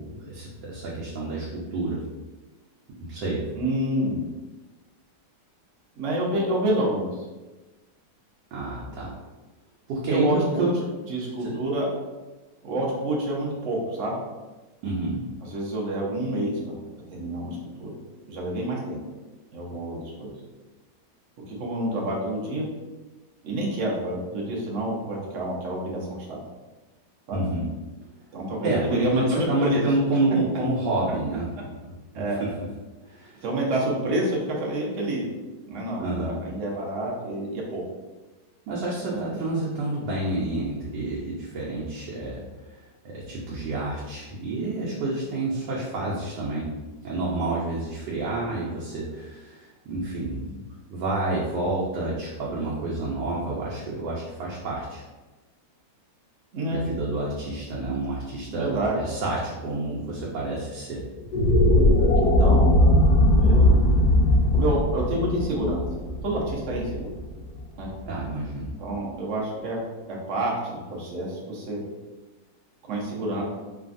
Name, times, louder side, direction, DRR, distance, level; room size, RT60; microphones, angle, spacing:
voice 1, 0.0-2.0 3.0-3.4 8.5-9.2 9.9-10.7 11.4-11.6 14.8-15.3 27.3-27.7 28.6-31.8 32.1-32.2 33.0-33.4 36.0-36.4 38.7-42.4 42.7-46.7 47.0-50.5 50.9-55.0 56.7-61.0 68.1-68.7, right 2 dB, 80° right, -6 dB, 1.3 m, -29 dB
voice 2, 3.6-4.2 6.0-7.3 10.1-10.6 11.1-11.9 12.6-14.2 15.4-16.8 17.1-18.0 18.3-19.0 19.5-20.3 21.5-22.7 23.4-26.4 27.3-27.4 28.3-29.8 32.1-32.4 33.4-35.2 35.6-37.8 39.1-39.2 56.5-56.8 58.5-59.0 62.1-62.7 63.4-63.7 64.5-65.8 66.2-67.1 67.8-67.9 68.8-69.8 70.3-71.8 72.8-73.4, right 1 dB, 60° right, -3 dB, 0.8 m, -28 dB
sound 1, 61.2-67.6, left 1 dB, 70° left, 1.0 m, -19 dB
3.3 x 2.2 x 2.5 m, 1.2 s
omnidirectional pair, 2.0 m